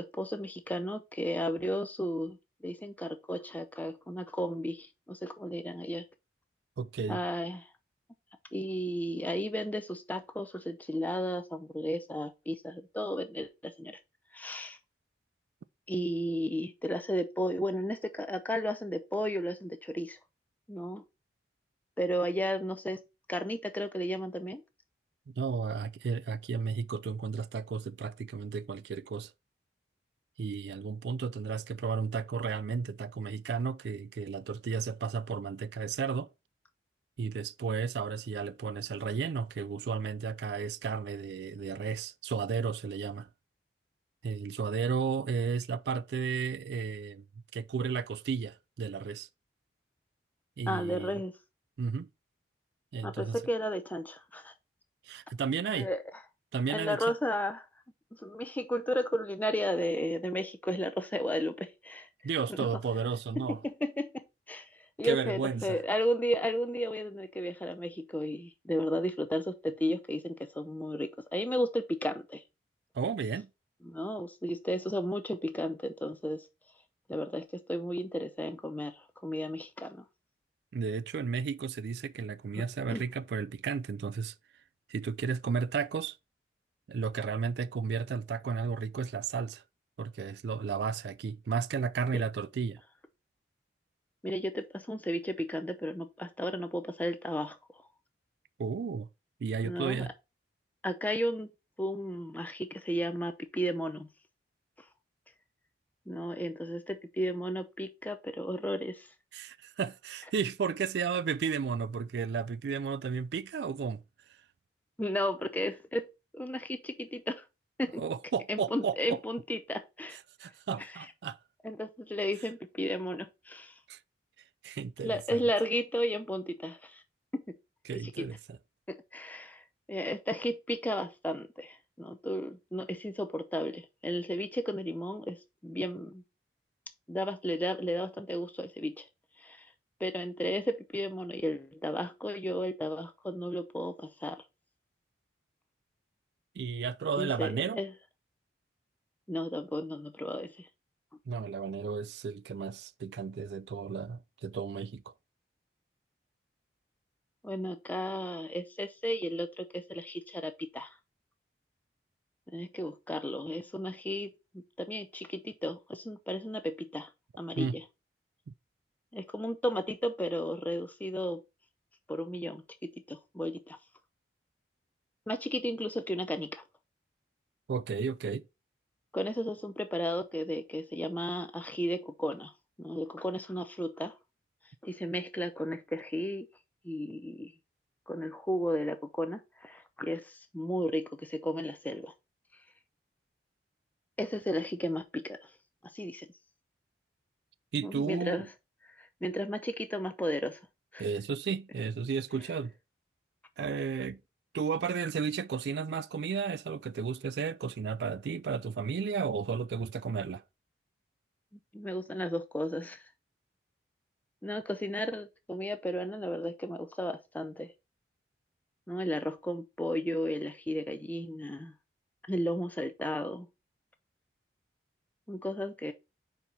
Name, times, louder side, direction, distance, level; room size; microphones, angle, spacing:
voice 1, 0.0-2.4 2.6-6.0 7.1-7.7 8.5-14.0 14.3-14.8 15.9-20.2 20.7-21.0 22.0-23.0 23.3-24.6 50.7-51.3 53.0-54.5 55.7-56.0 56.7-57.7 58.1-62.1 62.6-62.7 63.4-64.7 65.0-72.4 73.8-76.5 77.1-80.0 82.9-83.0 94.2-97.6 99.6-100.0 100.8-101.5 101.8-104.1 106.1-109.1 115.0-116.1 116.3-117.4 117.8-118.0 118.5-120.2 121.6-123.7 125.0-127.0 127.3-127.5 128.0-128.3 128.9-129.6 129.9-136.2 137.1-139.1 139.4-139.7 140.0-144.4 147.2-147.9 149.3-150.7 157.4-160.9 162.5-167.1 167.4-167.8 169.1-171.4 172.1-172.6 173.1-173.8 175.3-176.6 179.1-182.5 182.8-184.1 184.8-186.5 186.8-187.5 188.1-192.1 194.2-195.5 195.9-196.3 197.8-198.5 199.0-200.6 200.9-201.0 211.7-213.0 214.4-217.7 218.9-221.7 222.3-223.5 225.3-225.9, equal, 10° left, 0.5 m, -34 dB
voice 2, 6.8-7.2 25.4-29.3 30.4-36.3 37.2-43.3 44.2-47.2 47.5-49.3 50.6-51.1 51.8-52.1 52.9-53.4 55.1-55.9 56.5-57.0 62.2-63.6 65.0-65.8 72.9-73.5 80.7-84.3 84.9-86.2 86.9-89.6 90.0-92.8 98.6-99.1 99.4-100.1 109.3-114.0 118.0-119.2 120.4-121.4 123.9-124.0 124.6-125.4 127.9-128.4 146.6-147.8 151.3-155.1 167.6-167.8 168.5-168.6 177.7-178.4 197.7-198.5 201.0-202.7 203.6-204.2 204.5-210.4, right 6 dB, 65° right, 0.3 m, -33 dB
5.2 x 4.6 x 4.1 m
head